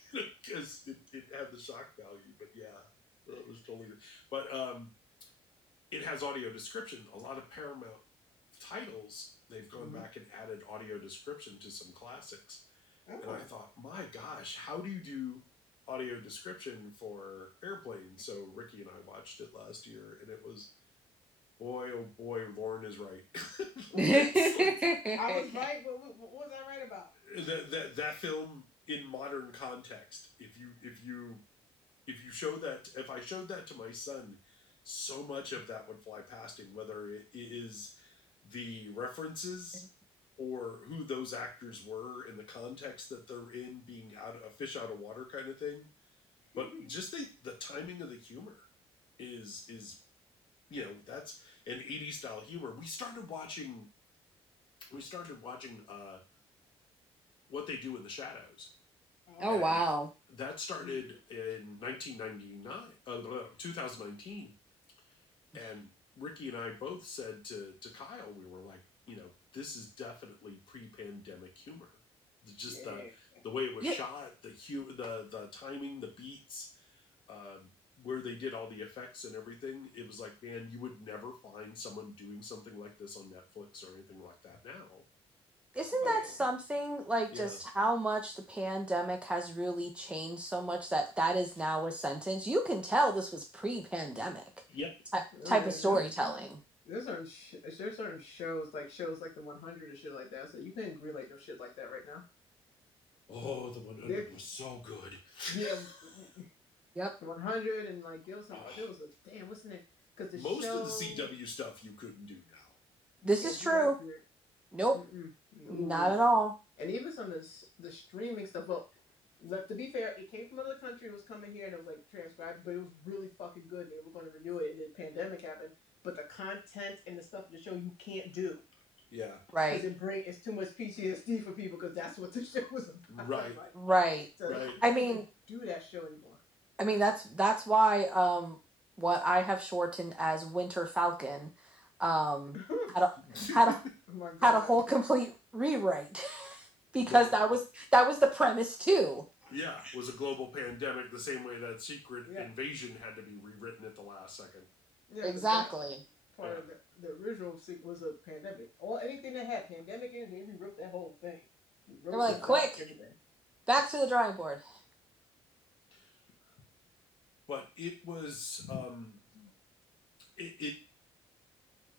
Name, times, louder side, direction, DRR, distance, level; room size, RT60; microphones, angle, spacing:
voice 1, 0.0-2.9 3.3-4.9 5.9-8.0 8.6-12.6 13.2-15.4 15.9-20.7 21.6-24.7 27.2-30.0 30.4-31.4 32.1-34.4 34.8-38.2 38.4-39.8 40.4-45.9 46.6-48.7 49.2-50.0 50.7-53.9 54.9-56.2 57.5-58.7 59.5-59.8 60.3-64.5 65.5-65.9 66.2-68.8 69.1-71.9 72.4-76.7 77.3-77.7 78.0-85.0 86.0-86.2 87.3-87.6 94.7-94.9 103.3-105.9 106.2-106.3 108.5-108.9 110.3-112.7 129.1-129.4 133.1-133.5 134.5-134.7 143.3-143.8 147.0-147.3 149.5-154.6 156.4-156.6 162.2-162.5 167.5-169.1 170.4-170.7, left 5 dB, 50° left, 1 dB, 1.1 m, -42 dB
voice 2, 13.1-13.4 25.2-27.1 46.5-46.8 59.3-59.6 60.8-61.0 65.6-65.7 72.6-73.1 86.0-86.4 95.3-96.0 96.9-102.2 104.0-104.2 105.5-105.9 106.1-106.5 107.2-109.8 110.2-111.3 113.2-114.2 114.9-116.2 116.8-118.8 119.4-125.7 126.0-128.6 129.7-133.7 134.4-134.6 134.9-135.2 135.5-136.4 142.5-142.9 144.1-144.7 152.3-152.5 155.1-155.7 156.4-161.4 161.9-163.1 168.6-168.8 169.4-169.5, left 4 dB, 85° left, 1 dB, 1.0 m, -41 dB
voice 3, 24.0-25.4 59.4-60.1 73.8-73.9 85.8-94.4 95.1-96.6 107.0-107.1 113.2-113.9 114.7-115.0 115.7-116.5 129.5-129.8 133.8-134.3 134.8-135.2 136.8-138.6 139.0-141.5 142.0-142.6 143.0-143.1 143.6-143.7 144.4-146.5 146.9-149.2 155.2-156.0 162.1-162.7 163.7-164.6, right 1 dB, 10° right, 3 dB, 0.5 m, -29 dB
3.3 x 2.2 x 3.1 m, 0.29 s
cardioid pair, 120°, 10 cm